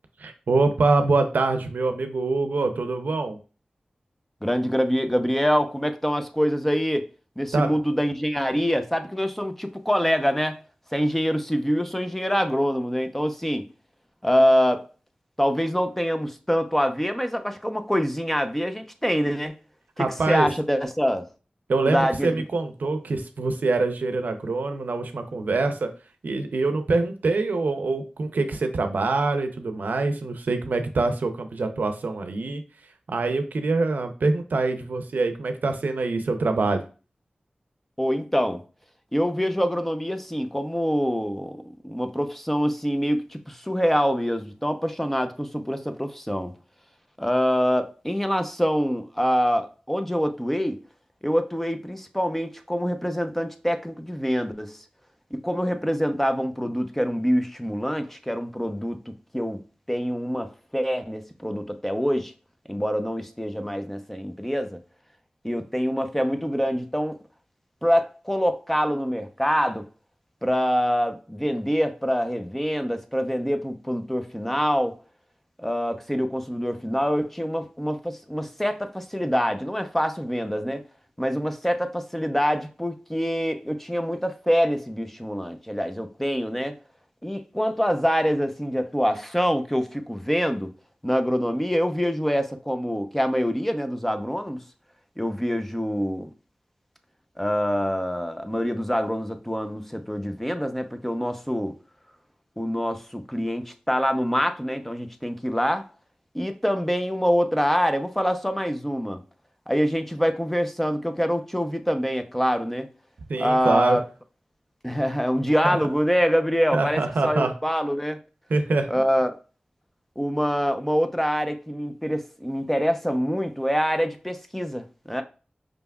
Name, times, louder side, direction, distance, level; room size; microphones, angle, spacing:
voice 1, 0.2-3.4 7.5-7.7 20.0-20.5 21.7-25.9 26.2-32.6 33.1-36.8 113.3-114.0 115.6-115.8 116.7-117.5 118.5-118.9, right 3 dB, 85° right, 0.6 m, -24 dB
voice 2, 4.4-7.1 7.4-10.6 10.9-13.7 14.2-14.9 15.4-19.6 20.0-21.2 21.9-22.4 38.0-38.6 39.1-41.6 41.8-46.5 47.2-50.8 51.2-54.8 55.3-59.6 59.9-62.3 62.7-64.8 65.4-67.2 67.8-69.9 70.4-75.0 75.6-80.8 81.2-86.8 87.2-90.7 91.0-94.6 95.2-96.3 97.4-101.7 102.6-105.8 106.3-109.2 109.7-112.9 113.4-114.0 114.8-118.2 118.9-119.4 120.2-125.2, equal, 10° left, 0.6 m, -25 dB
5.1 x 3.4 x 2.3 m
cardioid pair, 40°, 3 cm